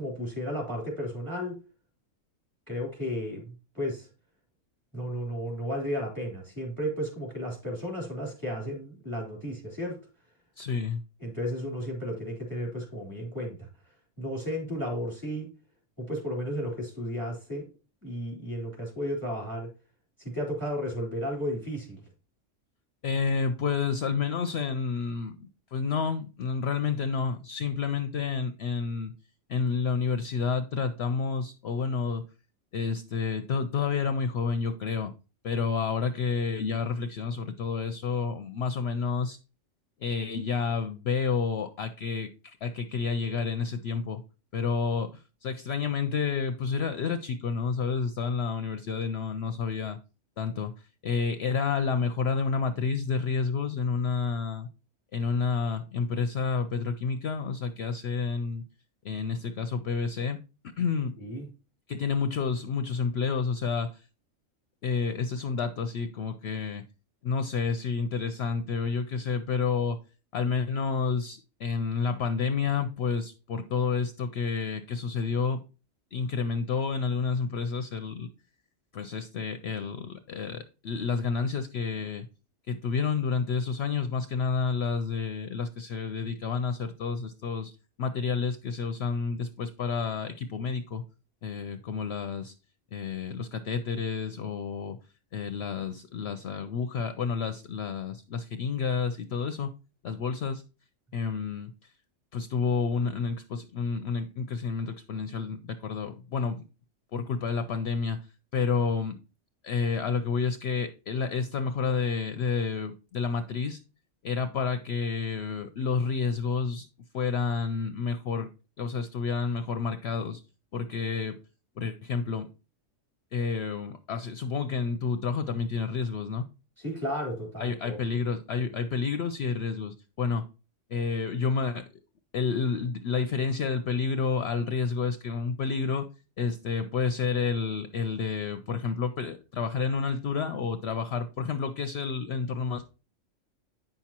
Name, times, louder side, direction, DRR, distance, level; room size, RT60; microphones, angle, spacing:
voice 1, 0.0-1.6 2.7-4.1 4.9-10.0 11.2-13.7 14.2-15.5 16.0-17.7 18.0-19.7 20.2-22.0 61.2-61.5 126.8-128.2, equal, 15° right, -1 dB, 3.2 m, -33 dB
voice 2, 10.6-11.0 23.0-29.1 29.5-32.2 32.7-35.1 35.4-39.4 40.0-44.2 44.5-50.0 50.4-54.7 55.1-58.6 59.0-60.4 60.8-61.2 61.9-64.0 64.8-66.8 67.2-70.0 70.3-75.6 76.1-78.3 78.9-82.3 82.7-87.7 88.0-91.0 91.4-92.5 92.9-95.0 95.3-99.7 100.0-100.6 101.1-101.9 102.3-106.6 107.1-109.2 109.6-113.8 114.2-116.9 117.1-118.5 118.8-120.4 120.7-121.4 121.8-122.5 123.3-126.5 127.6-130.5 130.9-131.9 132.3-136.1 136.4-142.9, left 5 dB, 65° left, 9 dB, 0.8 m, -30 dB
9.2 x 5.9 x 2.9 m, 0.32 s
omnidirectional pair, 1.3 m